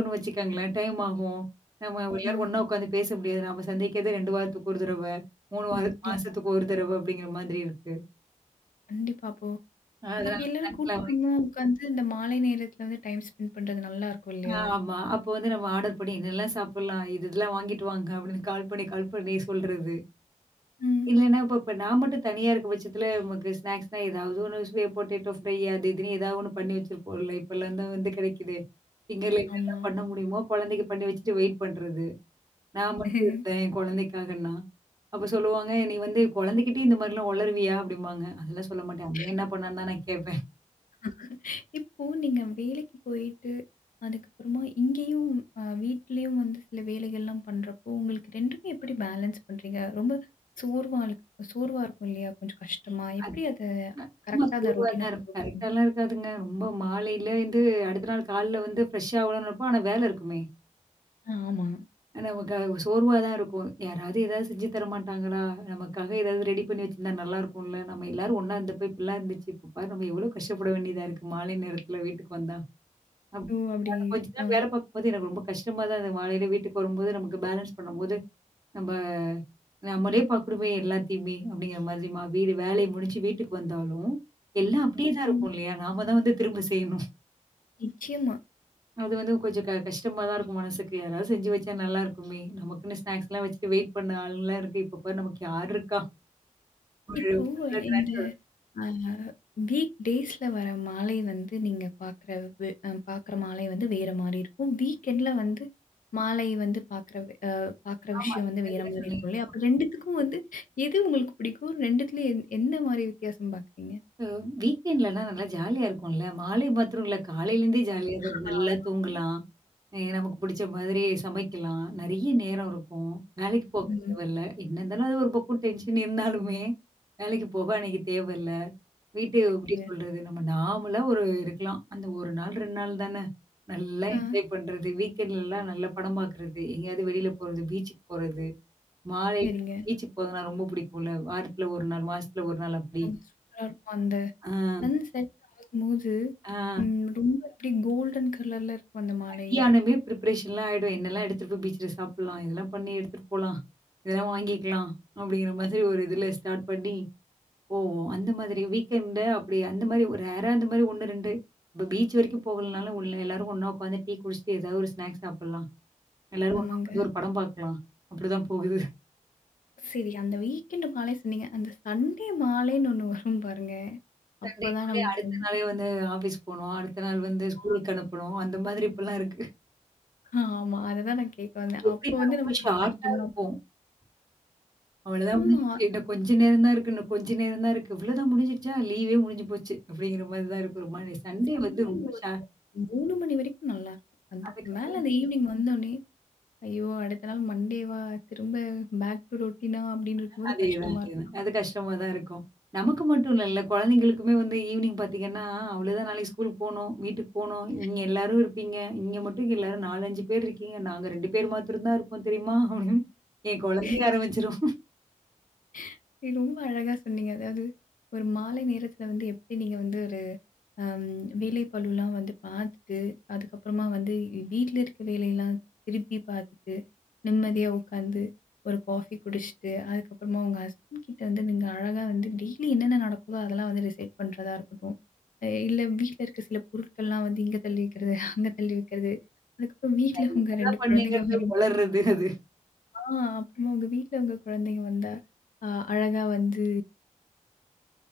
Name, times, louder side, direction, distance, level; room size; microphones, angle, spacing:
voice 1, 0.0-1.4 1.8-5.2 5.5-8.0 10.0-11.1 14.4-20.0 21.1-28.6 29.1-32.1 32.7-34.6 35.1-40.4 53.2-53.3 54.0-54.1 54.3-60.5 62.1-69.4 69.8-72.6 73.3-73.5 73.9-78.2 78.7-79.4 79.8-84.2 84.5-87.1 89.0-96.0 97.1-97.4 97.7-98.3 108.1-108.4 109.0-109.2 114.2-119.4 119.9-126.7 127.2-128.7 129.1-133.3 133.7-138.5 139.0-139.5 139.9-143.1 144.4-144.9 146.4-146.8 149.5-153.6 154.0-157.1 157.7-161.4 161.7-165.6 166.3-166.6 166.9-167.8 168.1-168.9 174.4-179.5 182.0-183.5 185.0-192.0 192.2-192.4 194.4-194.6 200.4-202.4 202.7-213.0 213.4-214.7 240.2-242.3, right 1 dB, 30° right, 1.3 m, -29 dB
voice 2, 8.9-9.6 10.4-14.7 20.8-21.1 29.5-29.9 33.0-33.4 39.1-39.3 41.0-43.6 44.0-50.3 50.6-54.0 54.3-55.1 55.5-55.6 61.3-61.9 73.5-74.7 85.2-85.5 87.8-88.4 97.1-98.3 98.8-105.7 106.1-114.0 118.2-118.7 123.9-124.2 129.7-129.9 134.1-134.4 139.4-139.8 143.0-143.2 143.5-144.3 144.8-145.3 145.6-146.4 146.8-149.6 166.6-167.0 169.8-174.0 174.4-175.5 177.6-177.8 180.3-182.5 183.0-183.3 185.3-185.8 191.9-192.2 192.7-194.0 194.3-196.0 196.6-201.1 213.8-214.1 215.7-216.0 216.2-217.7 218.1-220.4 220.8-225.6 225.9-226.8 227.2-228.3 228.6-235.0 235.4-239.2 239.6-241.5 242.9-245.2 245.6-246.8, left 4 dB, 85° left, 0.5 m, -30 dB
3.4 x 2.9 x 2.4 m
cardioid pair, 45°, 13 cm